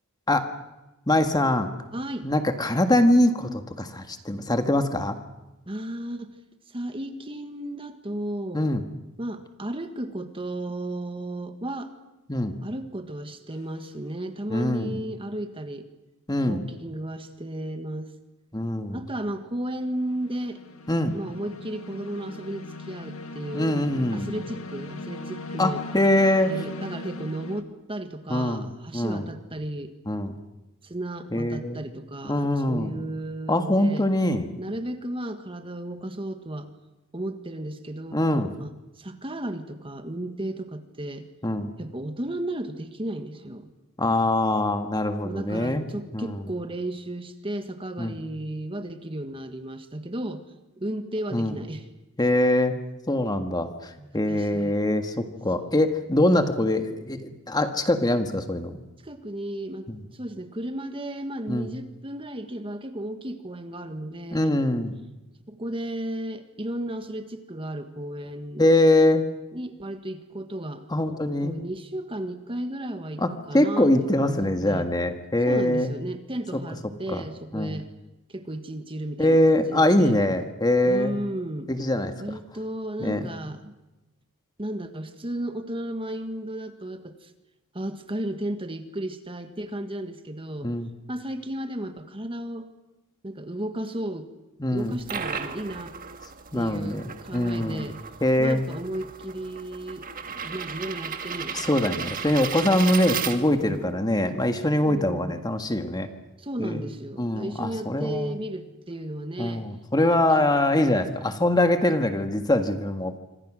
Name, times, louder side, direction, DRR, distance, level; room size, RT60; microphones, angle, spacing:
voice 1, 1.1-1.7 2.2-5.2 8.5-8.8 12.3-12.6 14.5-15.0 16.3-16.6 18.5-19.0 20.9-21.1 23.5-24.3 25.6-26.5 28.3-29.3 30.1-30.4 31.3-31.8 32.2-33.0 33.5-34.5 38.1-38.5 41.4-41.7 44.0-45.9 46.1-46.4 48.0-48.1 51.3-51.5 52.2-52.8 53.1-58.8 59.9-60.0 61.5-61.7 64.3-65.0 68.6-69.2 70.9-71.6 73.2-75.9 76.8-77.3 77.5-77.8 79.2-81.1 81.7-82.1 83.0-83.3 90.6-90.9 94.6-95.0 96.5-97.0 97.3-97.9 98.2-98.6 101.5-106.1 106.6-106.9 107.2-108.4 109.4-113.1, left 1 dB, 20° left, 7 dB, 1.7 m, -23 dB
voice 2, 1.9-2.3 5.7-6.3 6.7-8.7 9.2-11.9 12.6-15.9 16.4-18.1 18.9-20.6 21.1-23.8 24.1-25.8 26.4-29.9 30.8-34.1 34.6-36.7 37.1-41.3 41.8-43.7 45.2-50.4 50.8-51.9 54.0-54.7 55.6-56.0 59.0-64.6 65.5-68.7 69.5-70.8 71.4-74.9 75.4-77.9 78.3-80.2 80.8-81.7 82.2-83.7 84.6-87.3 87.7-90.7 91.1-92.7 93.2-94.3 94.7-95.9 96.5-98.0 98.4-101.8 103.6-104.0 104.8-105.4 106.4-109.6 110.3-110.5 110.8-111.0, right 1 dB, 25° right, 8 dB, 1.6 m, -34 dB
sound 1, 13.5-13.9 19.8-27.6, left 2 dB, 70° left, 2.0 m, -39 dB
sound 2, 94.8-103.8, right 6 dB, 40° right, 1.6 m, -35 dB
27.0 x 25.5 x 6.3 m, 1.0 s
head